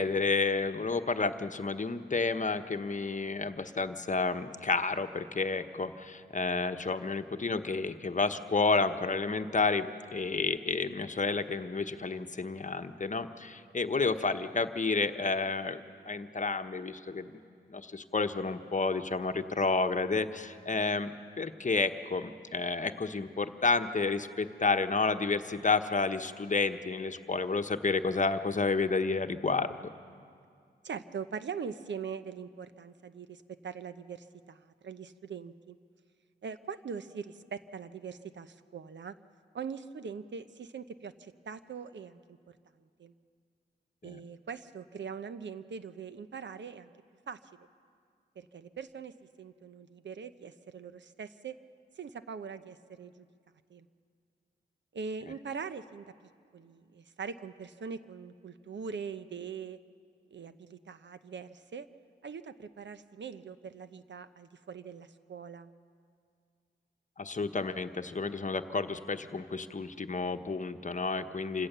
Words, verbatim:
Chiedere volevo parlarti insomma di un tema che mi è abbastanza caro perché ecco, ehm, c'ho mio nipotino che che va a scuola ancora alle elementari e e mia sorella che invece fa l'insegnante, no, e volevo fargli capire, ehm, a entrambi, visto che le nostre scuole sono un po' diciamo retrograde, ehm, perché ecco, ehm, è così importante rispettare, no, la diversità fra gli studenti nelle scuole. Volevo sapere cosa cosa avevi da dire a riguardo. Certo, parliamo insieme dell'importanza di rispettare la diversità tra gli studenti. Eh, quando si rispetta la diversità a scuola, ogni studente si sente più accettato e anche importante. Bene. E questo crea un ambiente dove imparare è anche più facile, perché le persone si sentono libere di essere loro stesse senza paura di essere giudicate. E Eh. imparare fin da piccoli e stare con persone con culture, idee e abilità diverse aiuta a prepararsi meglio per la vita al di fuori della scuola. Assolutamente, assolutamente sono d'accordo, specie con quest'ultimo punto, no, e quindi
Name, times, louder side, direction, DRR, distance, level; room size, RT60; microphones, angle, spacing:
voice 1, 0.0-17.4 17.7-29.9 44.0-44.2 67.2-71.7, left 4 dB, 40° left, 8 dB, 1.1 m, -30 dB
voice 2, 30.8-35.8 36.4-39.1 39.5-43.1 44.0-46.9 47.3-47.7 48.4-51.6 52.0-53.3 53.7-53.9 54.9-56.1 56.5-59.8 60.3-61.9 62.2-65.7, right 6 dB, 70° right, 12 dB, 0.8 m, -42 dB
27.0 x 16.5 x 6.8 m, 2.2 s
cardioid pair, 50°, 19 cm